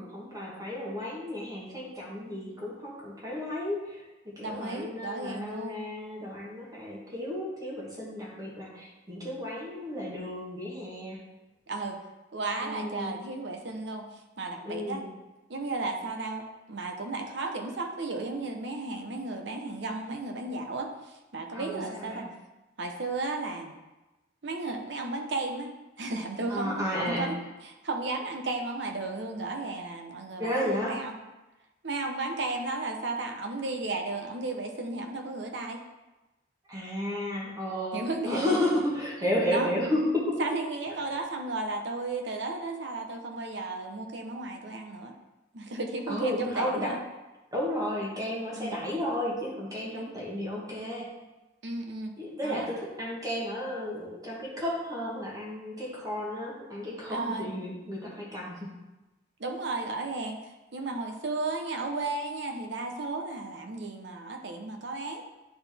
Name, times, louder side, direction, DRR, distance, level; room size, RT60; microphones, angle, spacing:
voice 1, 0.0-11.2 12.6-13.2 14.6-15.1 21.5-22.2 26.5-27.3 30.4-31.0 36.7-40.4 46.1-46.9 47.5-51.1 52.2-58.7, left 1 dB, 20° right, -4 dB, 1.3 m, -33 dB
voice 2, 4.4-5.8 11.7-12.0 12.3-15.0 15.5-22.3 22.8-23.7 24.4-31.1 31.8-35.8 37.9-38.5 39.5-39.7 40.4-45.1 45.5-47.0 48.6-48.8 50.0-50.1 51.6-52.2 52.4-52.7 57.1-57.5 59.4-65.2, right 3 dB, 70° right, 3 dB, 0.9 m, -34 dB
10.0 x 4.0 x 3.5 m, 1.1 s
head